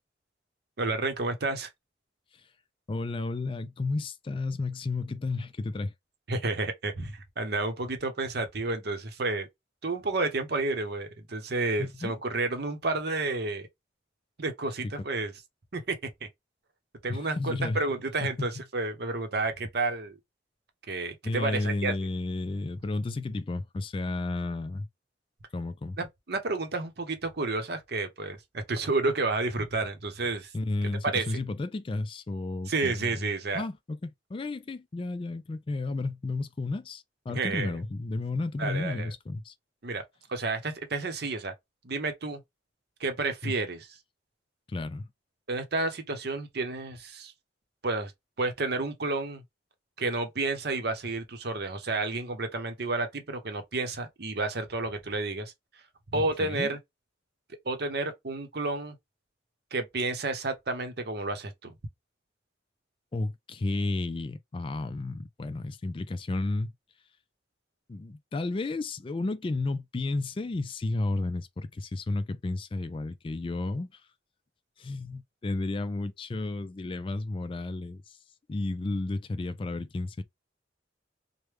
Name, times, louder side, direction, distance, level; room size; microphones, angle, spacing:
voice 1, 0.8-1.7 6.3-9.5 9.8-13.6 14.4-15.3 15.7-16.0 17.0-20.2 20.9-21.9 26.0-30.5 30.8-31.4 32.7-33.6 37.3-37.8 38.6-39.1 39.8-40.0 40.3-41.5 41.8-42.4 43.0-43.9 45.5-47.3 47.8-48.1 48.4-49.4 50.0-55.5 56.1-56.8 57.6-59.0 59.7-61.7, right 3 dB, 60° right, 0.8 m, -31 dB
voice 2, 2.9-5.9 11.8-12.1 14.8-14.9 17.1-17.8 18.2-18.5 21.2-24.9 25.5-26.0 30.5-33.3 33.5-39.5 43.4-43.5 44.7-45.1 56.1-56.8 63.1-66.7 67.9-74.0 74.8-78.2 78.5-80.2, left 2 dB, 30° left, 0.3 m, -32 dB
3.2 x 2.1 x 3.1 m
head